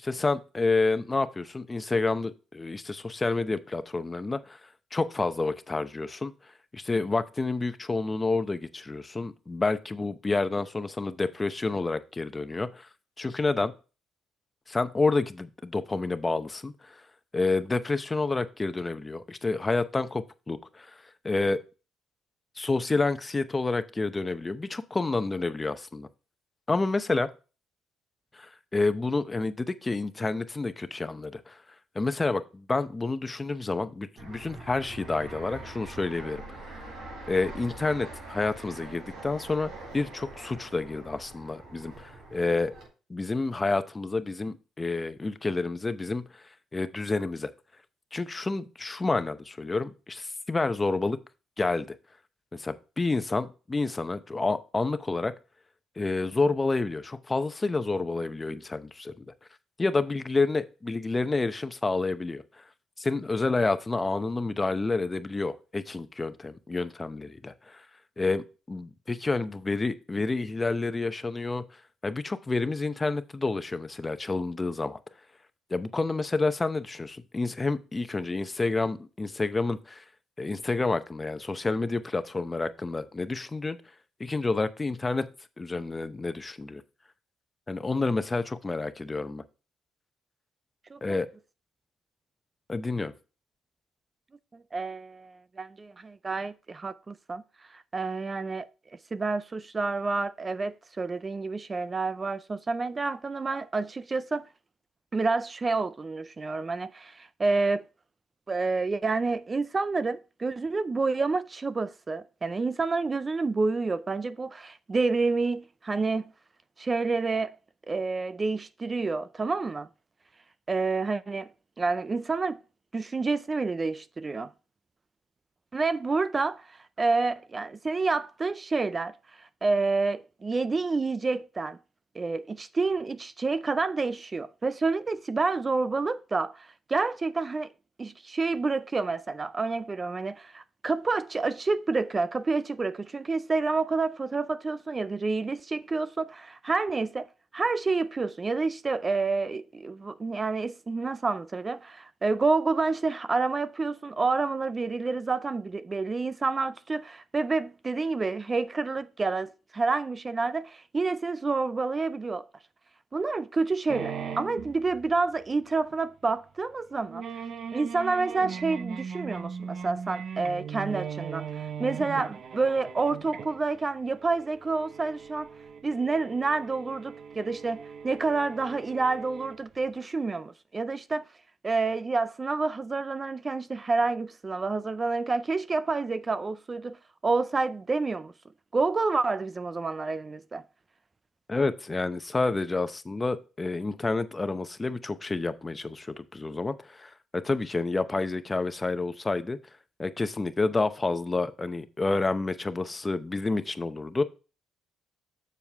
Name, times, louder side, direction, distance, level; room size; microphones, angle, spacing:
voice 1, 0.0-4.6 4.9-6.3 6.7-12.9 13.2-13.7 14.7-17.0 17.3-21.6 22.6-26.1 26.7-27.3 28.3-31.6 31.9-36.6 37.3-42.7 43.1-46.4 46.7-47.5 48.1-51.2 51.6-51.9 52.5-55.3 56.0-59.3 59.8-62.6 63.0-67.8 68.2-75.0 75.7-80.0 80.4-83.8 84.2-85.3 85.6-86.8 87.7-89.4 91.0-91.3 92.7-93.1 191.5-199.6 200.0-204.2, left 3 dB, 25° left, 0.7 m, -29 dB
Fixed-wing aircraft airplane, 34.2-42.9, right 2 dB, 85° right, 4.5 m, -44 dB
voice 2, 94.5-97.4 97.7-98.7 99.1-104.5 105.1-107.9 108.5-116.3 116.8-117.5 117.9-119.9 120.7-121.5 121.8-122.6 122.9-124.5 125.7-131.8 132.2-137.7 138.0-147.3 147.5-162.4 163.1-167.3 167.7-175.5 175.8-181.2 181.6-187.0 187.2-188.3 188.7-190.6, right 3 dB, 30° right, 0.4 m, -29 dB
sound 1, 163.9-165.5 165.9-166.0 166.3-166.4 167.0-179.8, right 7 dB, 60° right, 0.8 m, -39 dB
7.3 x 7.0 x 3.4 m
cardioid pair, 90°, 0 cm